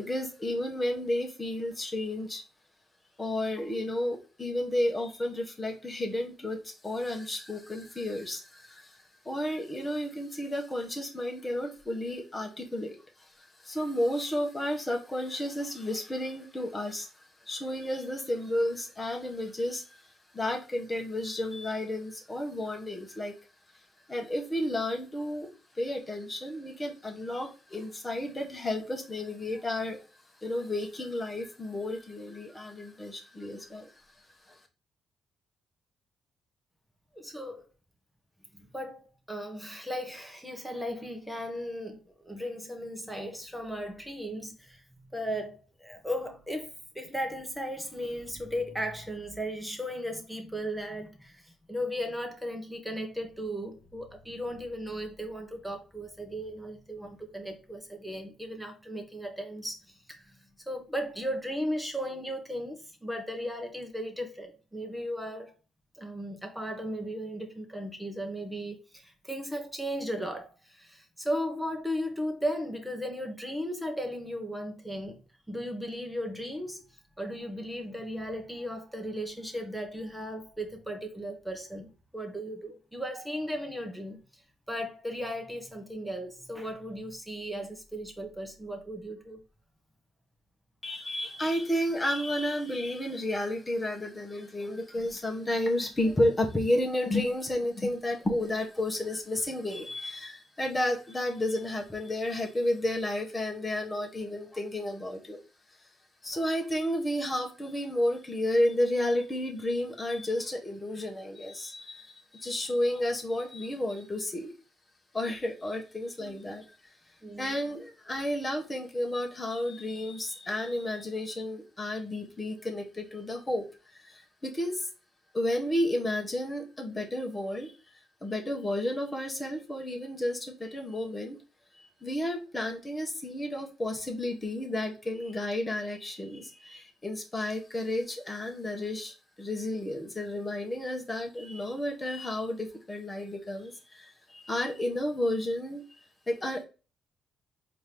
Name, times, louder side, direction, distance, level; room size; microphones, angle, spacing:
voice 1, 0.0-2.4 3.2-23.3 23.7-23.8 24.1-30.0 30.4-33.9 34.5-34.6 90.8-105.4 106.2-114.5 115.1-116.9 117.4-124.9 125.3-131.4 131.7-146.6, left 1 dB, 20° left, 1.3 m, -32 dB
voice 2, 37.1-37.6 38.5-39.0 39.3-65.5 65.9-75.2 75.5-76.9 77.2-84.4 84.7-89.4 116.2-116.4 117.2-117.5, equal, 5° right, 1.3 m, -36 dB
4.5 x 2.9 x 3.5 m
cardioid pair, 90°, 0 cm